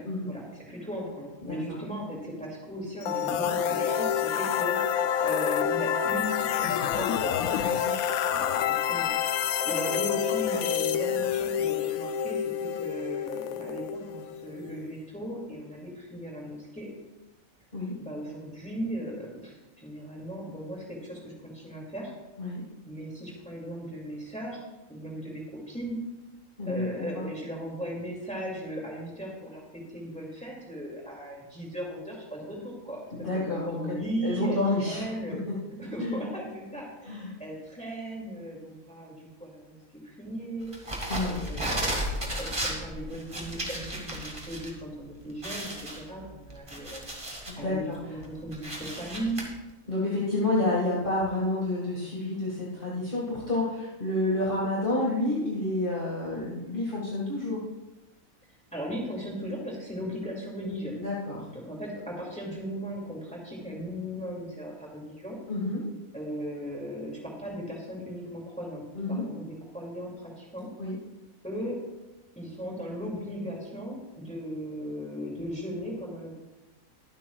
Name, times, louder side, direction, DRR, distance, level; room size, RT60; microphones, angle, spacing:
voice 1, 0.2-4.8 5.2-7.4 8.3-16.9 18.0-22.1 22.9-26.0 26.7-35.4 35.8-39.8 40.0-40.7 41.2-45.7 46.0-47.0 47.6-49.4 50.6-50.7 58.7-61.0 61.5-65.4 66.1-70.7 71.4-71.8 72.4-76.3, equal, 5° left, -2 dB, 2.4 m, -37 dB
sound 1, 3.0-14.8, left 8 dB, 85° left, 1.1 m, -28 dB
voice 2, 7.6-7.9 17.7-17.9 22.4-22.6 26.6-26.9 27.2-27.3 33.1-34.0 34.2-35.1 36.0-36.2 37.1-37.3 41.1-41.4 47.5-48.0 49.9-57.6 61.0-61.4 65.5-65.8 68.9-69.2 70.8-71.0, left 2 dB, 40° left, -5 dB, 2.0 m, -29 dB
sound 2, 40.7-44.7 45.0-45.1 45.4-47.6 48.1-49.4, right 1 dB, 20° right, 1.9 m, -34 dB
23.0 x 8.3 x 2.4 m, 1.0 s
omnidirectional pair, 1.5 m